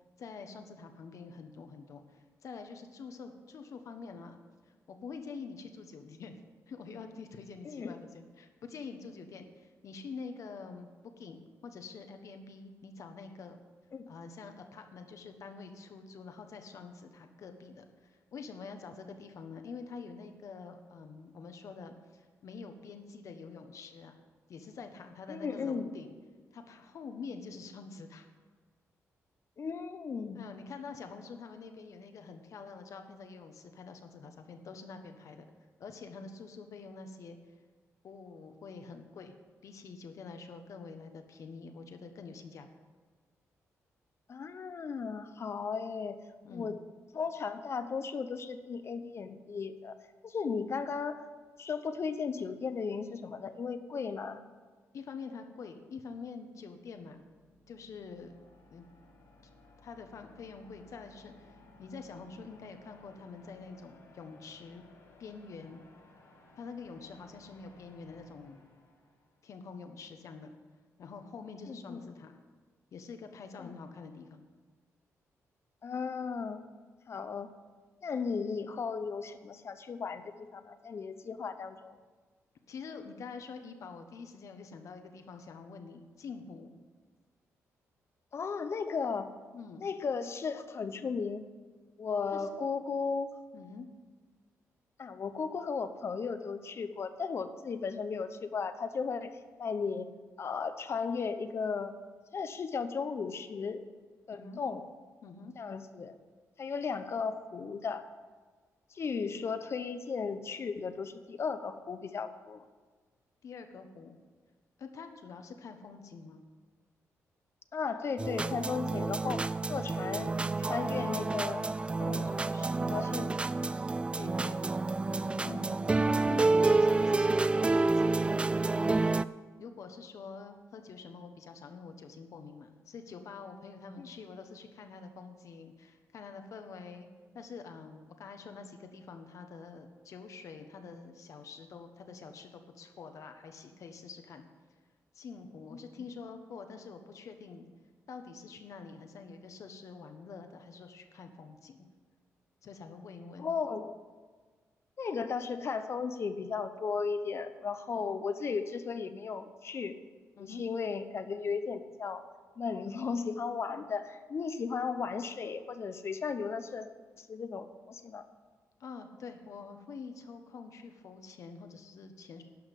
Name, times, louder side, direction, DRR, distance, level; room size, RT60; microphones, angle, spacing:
voice 1, 0.2-4.4 4.7-6.3 6.7-10.9 11.2-13.6 14.1-24.2 24.5-26.1 26.5-28.3 30.3-35.4 35.8-37.4 38.0-39.3 39.6-42.7 46.4-46.8 54.9-57.2 57.7-58.3 58.7-58.8 59.8-64.8 65.2-65.8 66.6-68.6 69.4-70.6 71.0-72.4 72.9-74.5 82.7-86.7 89.5-89.8 92.3-92.5 93.5-93.9 104.3-104.6 105.2-105.5 113.4-114.2 114.8-116.4 122.2-123.0 125.5-128.4 128.7-129.1 129.6-137.1 137.3-144.4 145.1-147.7 148.1-151.9 152.6-153.5 158.0-158.3 160.4-160.6 168.8-172.4, left 5 dB, 65° left, 6 dB, 1.3 m, -46 dB
voice 2, 7.6-8.0 13.9-14.1 25.3-25.9 29.6-30.5 44.3-46.2 46.5-46.8 47.1-50.0 50.2-51.3 51.6-54.4 71.7-72.0 73.6-73.7 75.8-76.7 77.1-77.5 78.0-82.0 88.3-89.4 89.8-91.5 92.0-93.4 95.0-100.1 100.4-102.0 102.3-103.8 104.3-104.9 105.6-106.1 106.6-108.0 108.9-112.6 117.7-120.4 120.7-121.7 122.0-122.3 122.9-123.3 123.6-123.8 124.2-124.6 134.0-134.1 145.7-145.8 153.4-154.0 155.0-160.0 160.4-162.2 162.6-166.9 167.2-168.2, left 5 dB, 50° left, 10 dB, 0.9 m, -35 dB
sound 1, 56.4-69.5, left 2 dB, 85° left, 2.7 m, -60 dB
sound 2, 118.2-129.2, right 3 dB, 20° right, 0.4 m, -29 dB
12.0 x 5.9 x 9.2 m, 1.5 s
cardioid pair, 90°, 6 cm